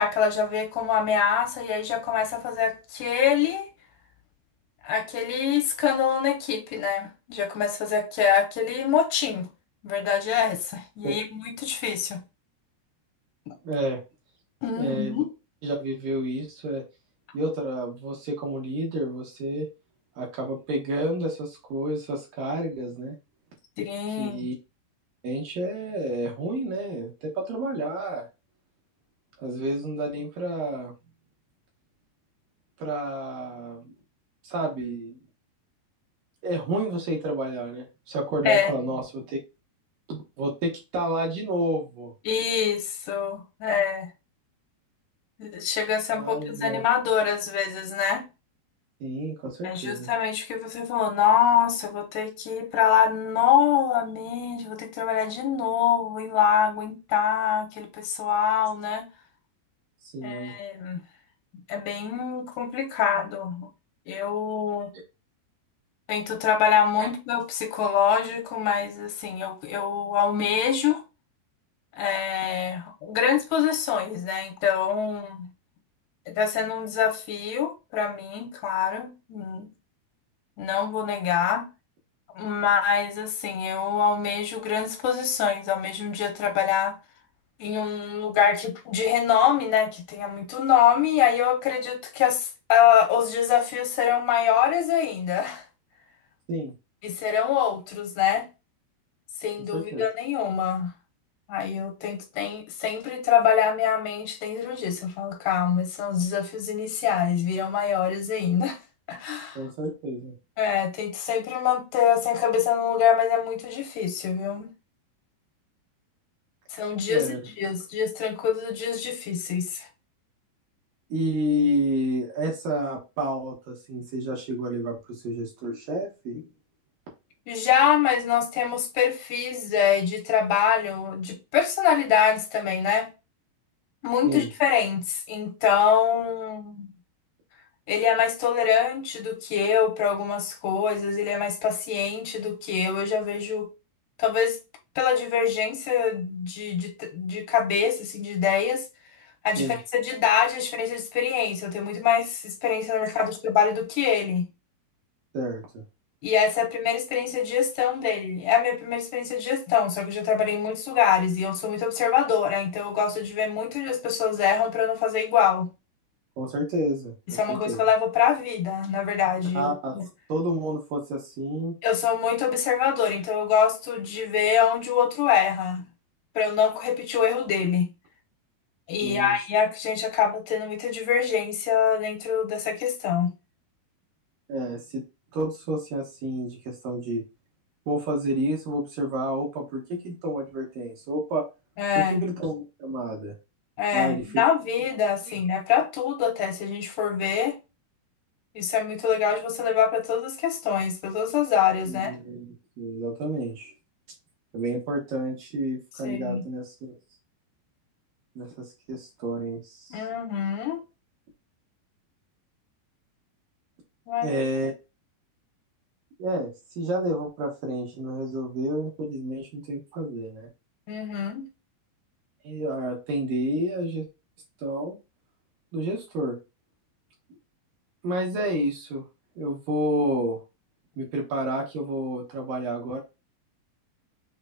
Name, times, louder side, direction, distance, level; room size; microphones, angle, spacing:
voice 1, 0.0-3.7 4.8-9.5 9.8-12.2 13.5-13.6 14.6-15.3 23.8-24.5 38.5-38.7 42.3-44.1 45.4-48.2 49.6-59.1 60.2-61.0 61.7-63.7 64.1-64.9 66.1-71.0 72.0-75.5 76.3-79.7 80.6-81.7 82.4-87.0 87.6-95.6 97.0-98.5 99.4-100.9 101.5-108.8 109.1-109.6 110.6-114.7 116.7-119.9 127.5-133.1 134.0-136.9 137.9-143.7 144.2-144.6 145.0-148.8 149.4-154.5 156.2-165.7 167.3-170.0 171.8-175.9 176.4-177.9 178.9-183.3 191.8-192.2 193.8-197.6 198.6-202.1 206.0-206.4 209.9-210.8 214.1-214.4 220.9-221.5, left 8 dB, 85° left, 2.9 m, -24 dB
voice 2, 13.6-14.0 14.8-15.2 15.6-16.8 17.3-19.7 20.2-23.1 24.2-24.6 25.2-27.1 27.4-28.3 29.4-30.9 32.8-33.9 34.4-35.2 36.4-39.4 40.1-42.1 46.1-46.8 49.0-50.1 60.1-60.5 67.0-67.1 96.5-96.7 99.7-100.0 109.6-110.3 117.1-117.4 121.1-126.4 134.2-134.5 149.6-149.8 155.3-155.8 166.4-167.8 169.5-170.0 170.3-171.7 179.0-179.3 184.5-185.0 185.3-187.2 187.9-191.4 192.0-193.3 193.9-194.4 201.9-202.5 202.8-203.7 204.5-207.0 208.4-210.1 214.2-214.7 216.2-220.5 222.4-224.1 224.6-225.0 225.7-226.4 228.0-229.0 229.4-230.4 231.0-233.0, right 1 dB, 65° right, 2.4 m, -30 dB
6.6 x 2.9 x 2.3 m
omnidirectional pair, 4.8 m